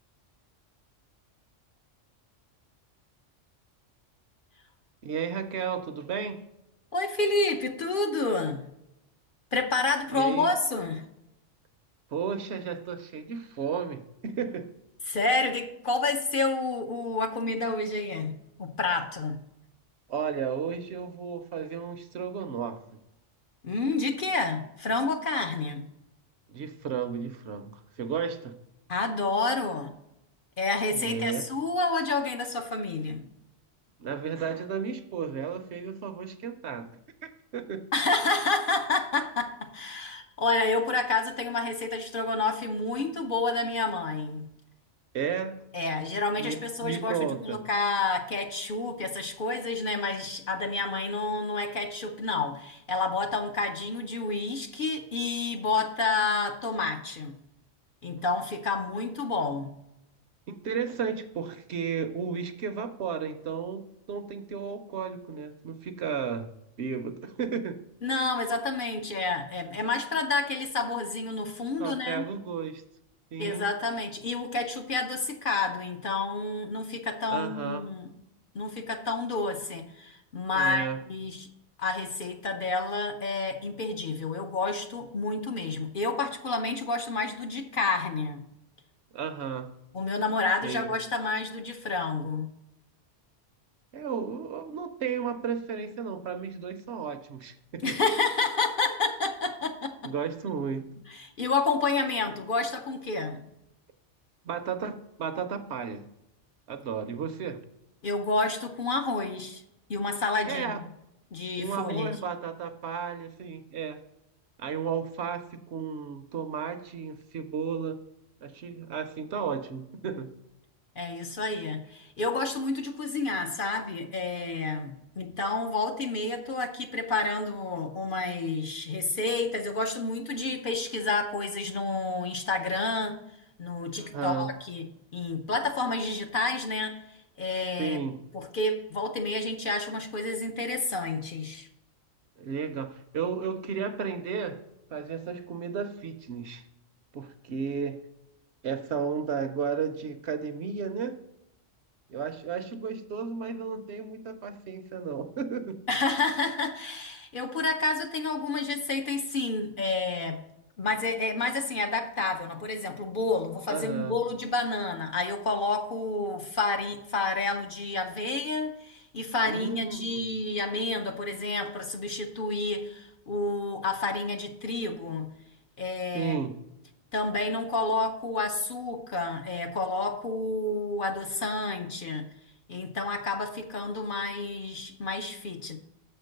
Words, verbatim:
E aí, Raquel, tudo bem? Oi, Felipe, tudo? Preparado para E o aí? almoço? Poxa, já tô cheio de fome. Sério? Que- Qual vai ser o, o- a comida hoje aí? O prato? Olha, hoje eu vou fazer um estrogonofe Hum, de quê? Frango ou carne? de frango, de frango. Você gosta? Adoro. É a receita é É. sua ou de alguém da sua família? Na verdade, é da minha esposa. Ela fez, eu só vou esquentar. Olha, eu por acaso tenho uma receita de estrogonofe muito boa da minha mãe. É? É, geralmente as Me, pessoas me gostam de conta. colocar ketchup, essas coisas, né? Mas a da minha mãe não, não é ketchup, não. Ela bota um cadinho de uísque e bota tomate. Então fica muito bom. Interessante, porque o uísque evapora, então não tem teor alcoólico, né? Não fica bêbado. Não, exatamente. É, é, é mais para dar aquele saborzinho no fundo, Só pega né? o gosto. Sim. Exatamente. E o ketchup é adocicado, então não fica tão, Aham. não fica tão doce. É. Mas a receita dela é imperdível. Eu gosto muito mesmo. Eu, particularmente, gosto mais do de carne. Aham. O meu namorado já Sei. gosta mais do de frango. Eu, eu não tenho uma preferência, não. Para mim, os dois são ótimos. Gosto muito. E o acompanhamento, gosta com o quê? Batata, batata palha. Adoro. E você? Eu gosto com arroz e uma saladinha É, de um arroz, folhas. batata palha, assim, é. Aí um alface com tomate, cebola. Achei, assim, tá ótimo. É isso aí. Eu gosto muito de cozinhar, sabe? É, então, volta e meia, tô aqui preparando umas receitas. Eu gosto muito de pesquisar coisas no Instagram, no Ah, TikTok, em plataformas digitais, né? É, sim, porque volta e meia a gente acha umas coisas interessantes. legal. Eu, eu queria aprender a fazer essas comidas fitness, porque essa onda agora de academia, né? Eu acho, eu acho gostoso, mas eu não tenho muita paciência, não. Eu, por acaso, tenho algumas receitas, sim, é, mas é, é mais assim, é adaptável, né? Por exemplo, bolo, vou fazer um bolo Aham, de banana, aí eu coloco fari, farelo de aveia e farinha hum, de amêndoa, por exemplo, para substituir o, a farinha de trigo. É, sim, também não coloco açúcar, é, coloco adoçante, então acaba ficando mais, mais fit.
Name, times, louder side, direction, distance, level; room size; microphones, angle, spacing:
voice 1, 5.0-6.4 10.1-10.5 12.1-14.7 20.1-22.8 26.5-28.5 30.9-31.5 34.0-36.9 37.2-37.9 45.1-45.6 46.4-47.6 58.2-58.3 60.5-66.5 66.8-67.8 71.8-72.8 73.3-73.7 77.3-77.8 80.5-81.0 89.1-89.7 90.6-90.9 93.9-97.9 100.0-100.9 104.4-106.0 106.7-107.6 110.4-110.8 111.6-114.0 114.6-118.0 118.4-120.3 134.0-134.5 137.8-138.2 142.4-144.6 144.9-146.6 147.1-148.0 148.6-151.1 152.1-155.8 163.7-164.2 169.4-170.3 176.1-176.6, right 6 dB, 65° right, 0.9 m, -33 dB
voice 2, 6.9-8.7 9.5-11.0 15.1-19.4 23.6-25.9 28.9-29.9 30.6-33.2 37.9-44.5 45.7-57.3 58.0-59.7 68.0-72.2 73.4-78.1 78.5-81.5 81.8-88.4 89.9-92.5 97.8-100.1 101.1-103.4 108.0-109.6 109.9-110.8 111.3-112.2 121.0-133.2 133.6-134.8 135.1-137.0 137.4-138.0 138.3-141.7 155.9-160.4 160.8-175.3 175.8-176.4 177.1-182.3 182.7-185.8, left 3 dB, 50° left, 0.7 m, -29 dB
6.9 x 4.4 x 6.4 m
omnidirectional pair, 1.3 m